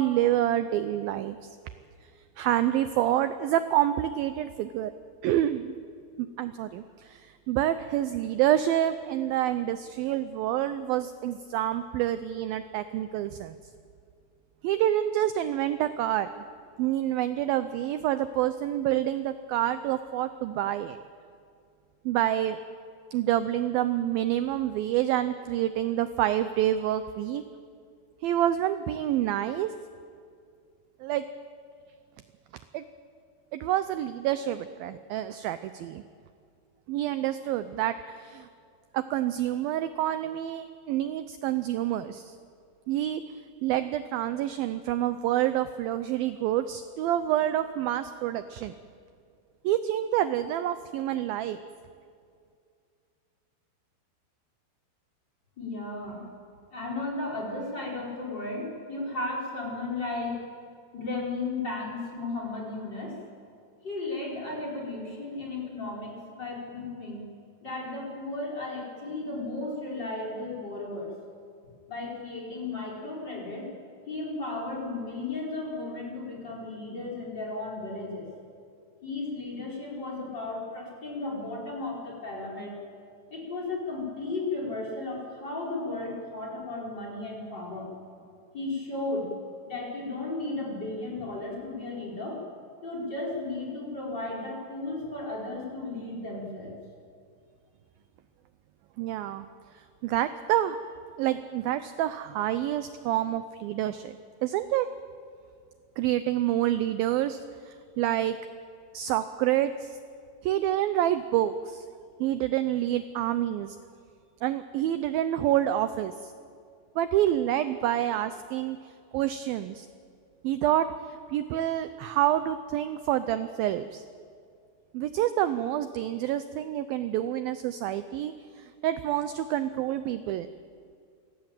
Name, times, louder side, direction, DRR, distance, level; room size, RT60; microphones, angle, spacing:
voice 1, 0.0-1.5 2.4-4.9 5.2-5.7 6.2-13.6 14.6-16.3 16.8-21.0 22.1-22.6 23.1-27.4 28.2-29.7 31.0-31.2 32.7-32.8 33.5-36.0 36.9-38.5 38.9-42.4 42.9-43.2 43.6-48.8 49.6-51.6 99.0-99.5 99.7-100.8 101.2-104.2 104.4-104.9 106.0-108.4 108.9-110.0 110.4-111.9 112.2-113.8 114.4-116.3 117.0-118.8 119.1-119.9 120.4-124.0 124.9-130.5, right 12 dB, 80° right, 11 dB, 2.2 m, -27 dB
voice 2, 55.6-56.2 56.7-60.3 60.9-63.1 63.8-67.2 67.6-71.1 71.9-73.7 74.1-78.3 79.0-82.7 83.3-87.9 88.5-89.3 89.7-92.4 92.8-96.7, left 2 dB, 25° left, -3 dB, 5.5 m, -34 dB
27.0 x 18.5 x 8.9 m, 2.3 s
omnidirectional pair, 4.8 m